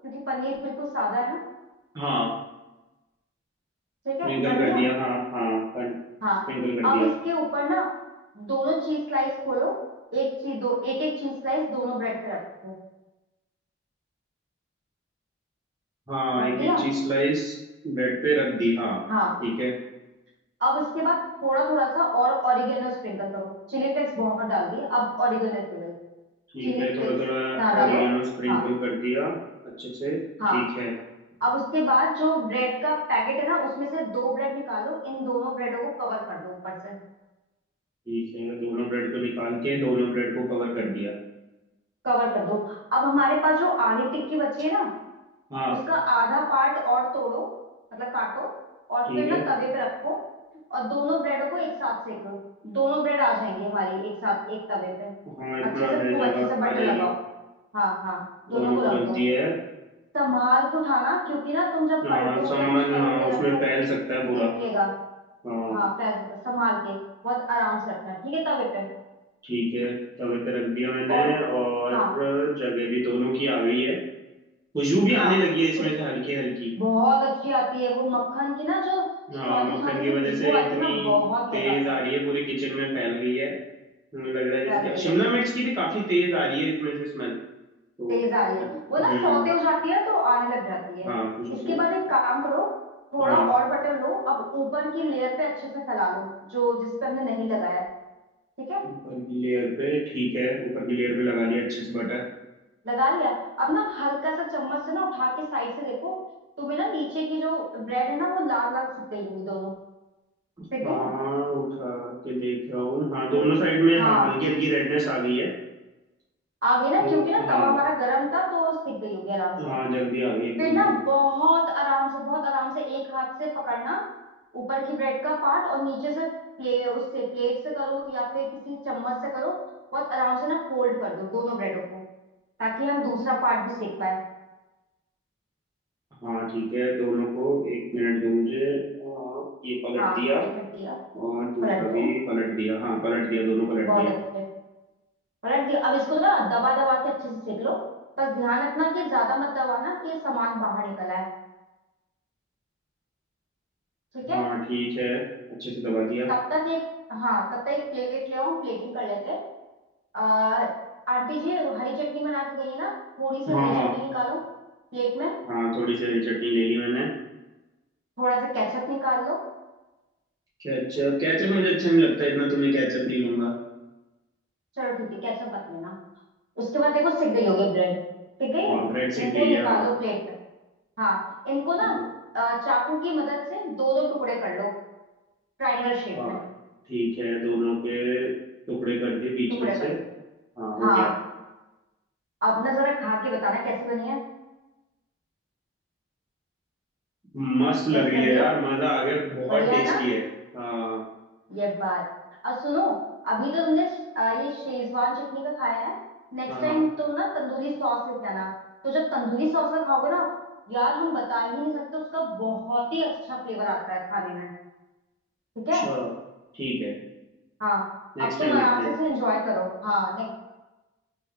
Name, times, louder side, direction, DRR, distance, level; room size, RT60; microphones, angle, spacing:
voice 1, 0.0-1.4 4.0-4.8 6.2-6.4 6.8-7.9 8.3-9.8 10.1-12.7 16.3-16.8 19.1-19.3 20.6-25.9 26.6-27.1 27.6-28.1 28.5-28.6 30.4-30.6 31.4-37.0 42.0-44.9 45.9-47.5 48.0-48.5 48.9-50.2 50.7-52.4 52.6-55.1 55.6-57.1 57.7-58.2 58.5-59.2 60.1-63.7 64.3-64.9 65.7-66.9 67.2-68.8 71.1-71.3 71.9-72.1 75.1-75.4 76.8-79.0 79.5-82.0 84.6-85.1 88.1-91.1 91.5-92.7 93.1-97.8 98.7-98.8 102.8-106.1 106.6-109.7 110.7-111.1 113.3-113.4 114.0-114.3 116.6-119.8 120.6-124.0 124.5-126.3 126.6-129.5 129.9-132.0 132.6-134.2 140.0-140.2 140.5-141.0 141.6-142.1 143.8-144.4 145.4-147.8 148.2-151.3 154.1-154.5 156.3-156.8 157.1-159.4 160.1-160.7 161.1-164.4 164.9-165.3 168.2-169.4 174.8-175.9 176.6-178.0 178.4-178.8 179.1-180.1 181.0-182.0 182.3-184.7 185.6-186.4 189.6-189.9 190.8-191.1 192.4-194.2 197.9-198.5 199.5-200.0 201.5-202.0 202.4-203.0 203.2-205.9 206.3-208.5 208.8-210.3 210.7-214.5 215.7-215.9 217.6-217.8 218.2-220.3, equal, 70° right, -6 dB, 1.4 m, -25 dB
voice 2, 1.9-2.3 4.2-5.9 6.5-7.1 16.1-17.6 17.8-19.0 19.4-19.7 26.5-29.3 29.8-30.2 30.5-30.9 38.1-41.1 45.5-45.7 49.1-49.4 55.4-57.0 58.5-59.6 62.0-64.5 65.4-65.8 69.4-74.0 74.7-76.7 79.3-81.2 81.5-83.5 84.1-87.3 88.0-88.2 88.6-88.7 89.0-89.5 91.0-91.8 93.2-93.5 98.8-102.2 110.8-115.5 117.0-117.8 119.6-120.9 136.2-140.4 141.1-144.1 154.2-155.2 155.6-156.3 163.5-163.9 165.5-167.1 170.6-173.5 178.7-179.8 181.8-182.1 186.1-186.4 186.9-188.3 188.7-189.9 190.6-191.1 197.3-200.2 200.5-201.0 206.5-206.8 215.7-216.1 216.5-216.9 218.2-218.9, right 1 dB, 20° right, -8 dB, 1.0 m, -26 dB
3.3 x 3.1 x 3.6 m, 0.99 s
head